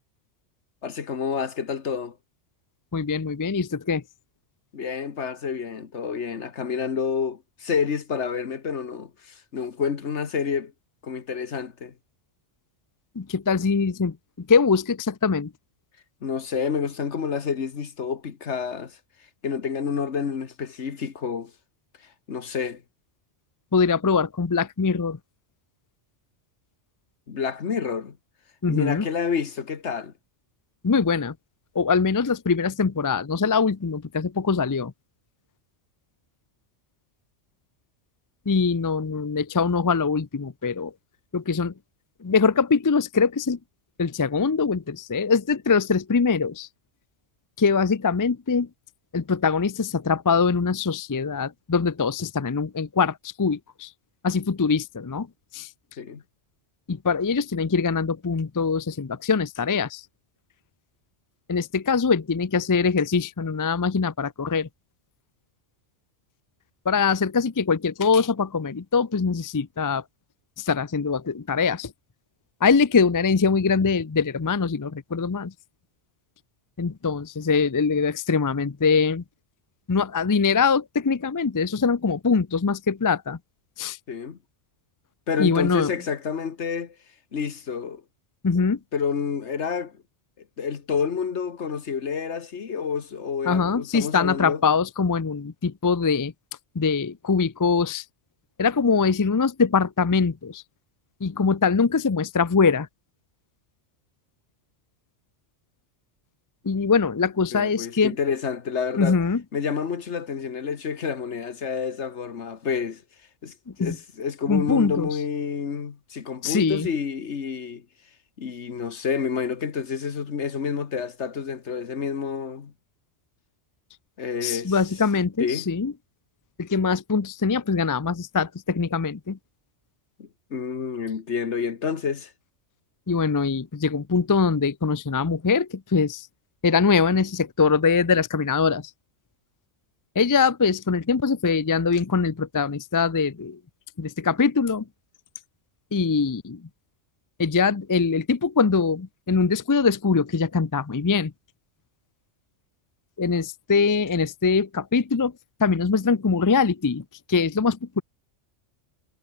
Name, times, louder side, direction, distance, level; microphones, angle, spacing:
voice 1, 0.8-2.2 4.7-10.7 11.0-11.9 16.2-19.0 19.4-21.5 22.3-22.8 27.3-28.2 28.7-30.1 56.0-56.2 84.1-84.4 85.3-86.9 87.3-88.0 88.6-88.7 88.9-90.0 90.6-94.6 107.5-109.2 109.5-113.0 113.4-117.8 118.4-122.7 124.2-124.8 125.4-125.7 130.2-132.3, left 6 dB, 70° left, 1.6 m, -29 dB
voice 2, 2.9-4.0 13.2-15.5 23.7-25.2 28.6-29.1 30.8-31.3 31.7-34.9 38.5-40.9 41.3-41.7 42.2-43.6 44.0-46.7 47.6-48.7 49.1-53.9 54.2-55.3 55.5-55.7 56.9-60.0 61.5-64.7 66.9-70.0 70.6-71.9 72.6-75.5 76.8-79.2 79.9-83.4 83.8-84.0 85.4-85.9 88.4-88.8 93.5-96.3 96.8-98.0 98.6-100.6 101.2-102.9 106.6-108.1 109.0-109.4 113.7-114.0 114.5-115.1 116.4-116.9 124.4-125.9 126.6-129.4 133.1-136.3 136.6-138.9 140.2-143.6 144.0-144.8 145.9-146.6 147.4-151.3 153.2-155.3 155.6-158.0, left 5 dB, 30° left, 0.4 m, -23 dB
omnidirectional pair, 1.2 m